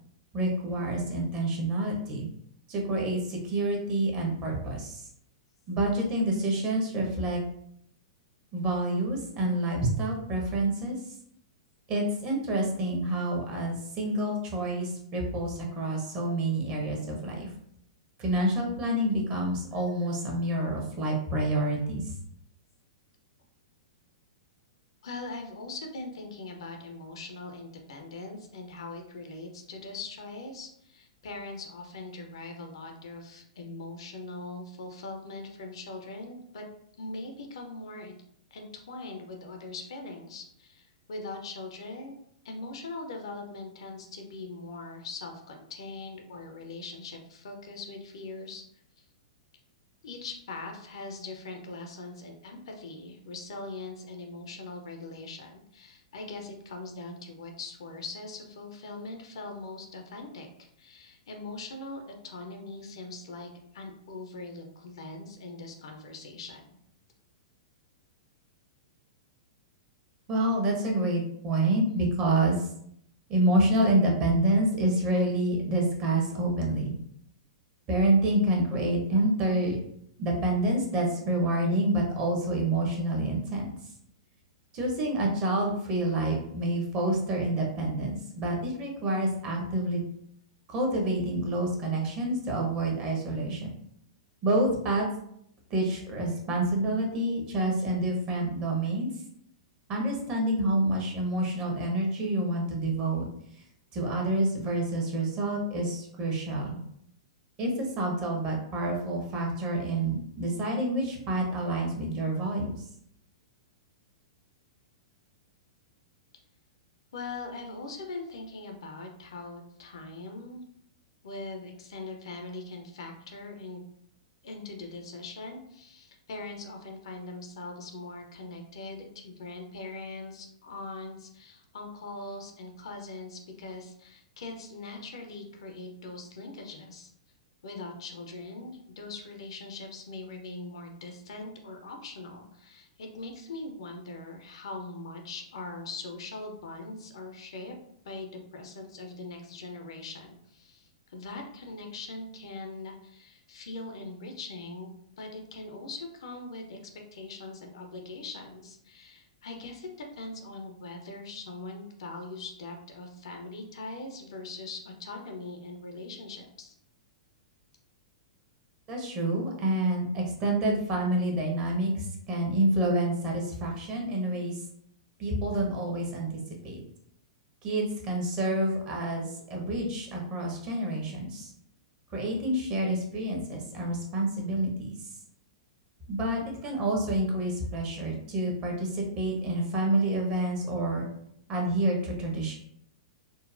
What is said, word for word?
requires intentionality to create security and purpose. Budgeting decisions reflect values and lifestyle preferences. It's interesting how a single choice ripples across so many areas of life. Financial planning becomes almost a mirror of life priorities. Well, I've also been thinking about emotional independence and how it relates to this choice. Parents often derive a lot of emotional fulfillment from children, but may become more ent- entwined with others' feelings. Without children, emotional development tends to be more self contained or relationship focused with fears. Each path has different lessons in empathy, resilience, and emotional regulation. I guess it comes down to what sources of fulfillment feel most authentic. Emotional autonomy seems like an overlooked lens in this conversation. Well, that's a great point because emotional independence is rarely discussed openly. Parenting can create interdependence that's rewarding but also emotionally intense. Choosing a child free life may foster independence, but it requires actively cultivating close connections to avoid isolation. Both paths teach responsibility, just in different domains. Understanding how much emotional energy you want to devote to others versus yourself is crucial. It's a subtle but powerful factor in deciding which path aligns with your values. Well, I've also been thinking about how time with extended family can factor in into the decision. Parents often find themselves more connected to grandparents, aunts, uncles, and cousins because kids naturally create those linkages. Without children, those relationships may remain more distant or optional. It makes me wonder how much our social bonds are shaped by the presence of the next generation. That connection can feel enriching, but it can also come with expectations and obligations. I guess it depends on whether someone values depth of family ties versus autonomy in relationships. That's true, and extended family dynamics can influence satisfaction in ways people don't always anticipate. Kids can serve as a bridge across generations, creating shared experiences and responsibilities. But it can also increase pressure to participate in family events or adhere to tradition.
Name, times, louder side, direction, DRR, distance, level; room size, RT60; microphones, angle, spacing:
voice 1, 0.3-2.3 2.7-5.1 5.7-7.4 8.5-11.0 11.9-17.5 18.2-22.1 70.3-72.7 73.3-76.9 77.9-79.8 80.2-83.7 84.7-90.0 90.7-93.8 94.4-95.1 95.7-99.1 99.9-103.3 103.9-106.8 107.6-112.7 168.9-174.6 175.2-176.8 177.6-181.5 182.1-185.0 186.1-191.1 191.5-192.5, right 1 dB, 30° right, 0 dB, 0.8 m, -28 dB
voice 2, 25.0-36.6 37.0-38.1 38.5-42.1 42.4-48.6 49.0-49.1 50.0-66.8 117.1-120.6 121.2-123.8 124.4-137.1 137.6-147.7 148.0-154.9 155.2-156.8 157.1-166.7, left 3 dB, 60° left, 3 dB, 0.5 m, -41 dB
3.8 x 2.0 x 2.5 m, 0.69 s
figure-of-eight pair, 105°, 3 cm